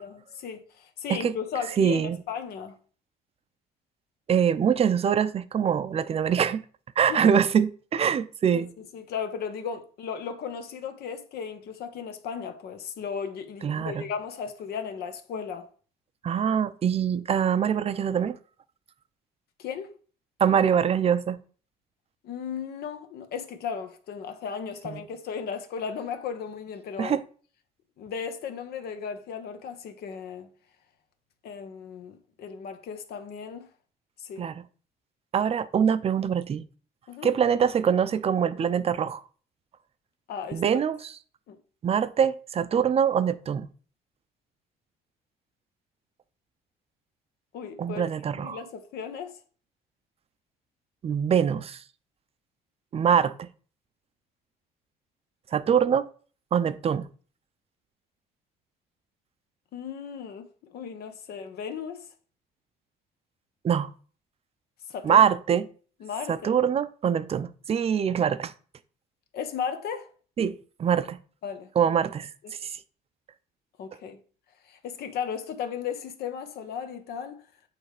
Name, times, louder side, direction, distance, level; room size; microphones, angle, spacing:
voice 1, 0.0-2.8 7.1-7.4 8.5-15.7 19.6-20.0 22.2-27.2 28.0-30.5 31.4-33.7 34.2-34.5 37.1-37.3 40.3-40.8 41.5-41.6 47.5-48.0 48.4-49.4 59.7-62.1 64.9-65.3 66.0-66.5 69.3-70.1 71.4-72.0 73.8-74.2 74.6-77.4, left 7 dB, 70° left, 1.1 m, -36 dB
voice 2, 1.8-2.2 4.3-6.6 7.0-8.7 13.6-14.1 16.2-18.4 20.4-21.4 24.8-25.0 27.0-27.2 34.4-34.5 35.3-36.6 37.2-39.2 40.5-41.1 41.8-43.7 47.8-48.6 51.0-51.8 52.9-53.5 55.5-56.1 56.5-57.1 63.6-63.9 65.0-65.7 66.3-68.5 70.4-71.2 71.8-72.3 72.7-72.8, right 8 dB, 35° right, 0.6 m, -24 dB
8.6 x 3.4 x 4.9 m
cardioid pair, 110°, 17 cm